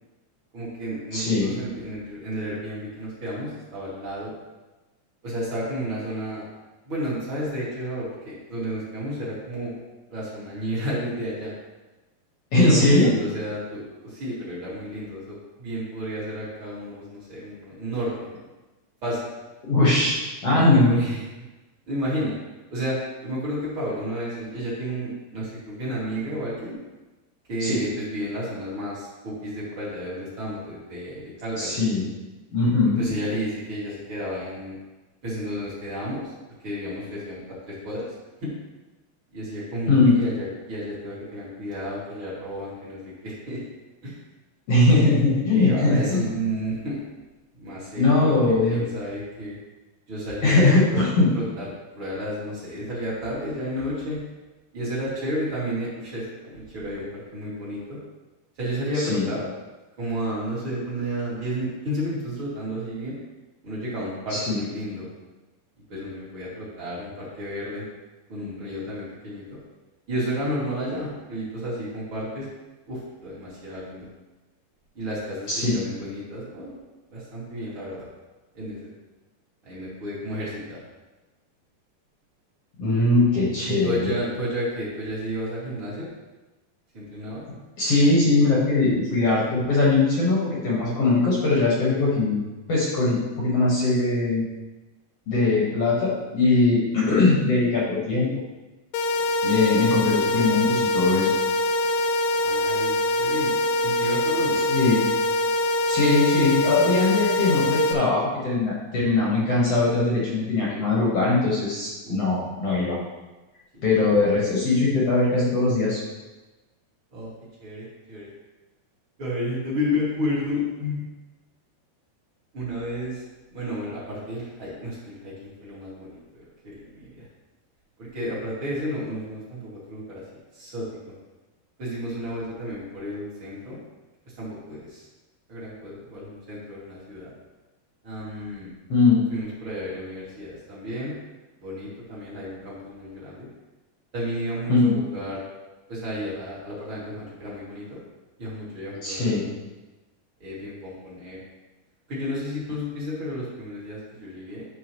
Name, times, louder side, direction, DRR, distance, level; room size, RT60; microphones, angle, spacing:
voice 1, 0.5-4.3 5.2-6.5 6.8-9.7 10.1-11.5 12.5-18.1 19.0-19.3 20.5-21.2 21.9-22.3 22.7-26.8 27.5-31.7 33.0-34.8 35.2-36.3 36.6-37.4 37.7-38.1 38.4-38.5 39.3-43.6 44.0-44.1 45.5-47.0 47.5-49.6 50.1-51.0 51.3-54.2 54.7-58.0 58.6-59.4 60.0-63.2 63.6-65.0 65.9-67.8 68.3-69.6 70.1-72.5 72.9-74.1 74.9-76.8 77.1-78.0 78.5-78.9 79.6-80.8 83.6-86.1 86.9-87.4 102.4-103.5 103.8-104.7 112.0-112.2 114.0-114.1 117.1-117.3 117.6-118.3 119.2-121.0 122.5-123.2 123.5-127.3 128.0-130.2 130.5-130.9 131.8-133.8 134.4-135.1 135.5-137.3 138.0-138.7 139.3-141.1 141.6-143.5 144.1-145.5 145.9-148.0 148.4-149.4 150.4-151.4 152.1-154.7, equal, 35° right, -8 dB, 2.9 m, -31 dB
voice 2, 1.1-1.5 12.5-13.1 19.6-20.2 20.4-20.9 27.6-27.8 31.6-32.0 32.5-33.0 39.9-40.1 44.7-46.3 48.0-48.8 50.4-51.3 59.0-59.3 64.3-64.6 75.5-75.9 82.8-84.1 87.8-92.4 92.7-94.4 95.3-98.3 99.4-101.3 104.7-105.1 105.9-113.0 113.8-116.0 138.9-139.2 144.7-144.9 149.0-149.4, left 3 dB, 50° left, -6 dB, 2.0 m, -20 dB
sound 1, 98.9-107.9, left 1 dB, 85° left, 2.7 m, -24 dB
11.0 x 6.0 x 3.2 m, 1.1 s
omnidirectional pair, 4.8 m